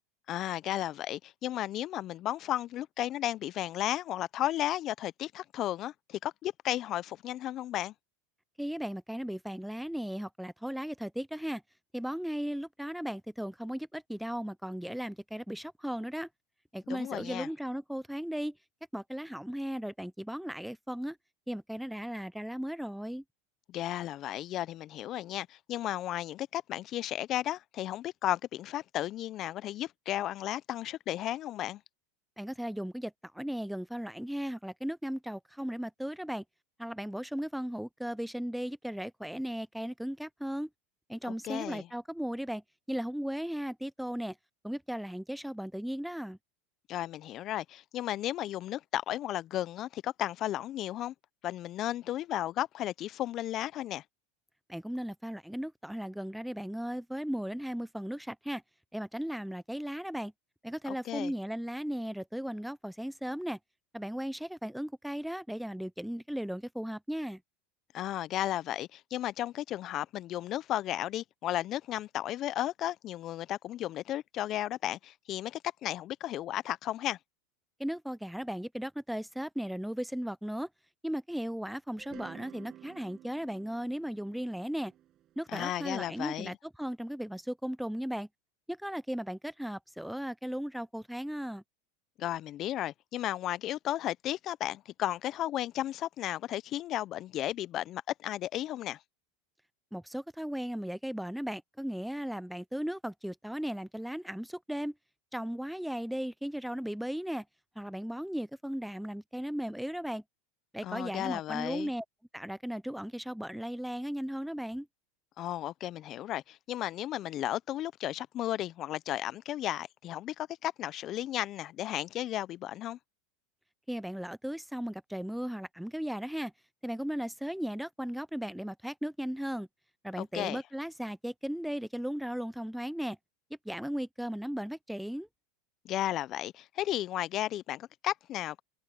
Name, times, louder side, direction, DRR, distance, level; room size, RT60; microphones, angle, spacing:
voice 1, 0.3-7.9 16.9-17.5 23.7-31.8 41.2-41.9 46.9-51.1 51.4-54.0 60.9-61.3 67.9-77.2 85.5-86.5 92.2-99.0 110.8-111.9 115.4-123.0 130.2-130.6 135.8-138.6, left 13 dB, 45° left, 0.9 m, -34 dB
voice 2, 8.6-11.6 11.9-16.3 16.7-18.6 18.9-21.2 21.5-23.2 32.4-36.4 36.8-40.7 41.1-44.4 44.6-46.4 54.7-58.6 58.9-60.3 60.6-63.6 63.9-67.4 77.8-80.7 81.0-84.9 85.4-88.3 88.7-91.6 99.9-104.9 105.3-107.4 107.8-110.2 110.7-112.0 112.3-114.9 123.9-126.5 126.8-129.7 130.0-133.2 133.6-135.3, equal, ahead, 0.8 m, -36 dB
sound 1, 82.0-86.1, right 12 dB, 45° right, 7.2 m, -52 dB
open air
hypercardioid pair, 90°, 0 cm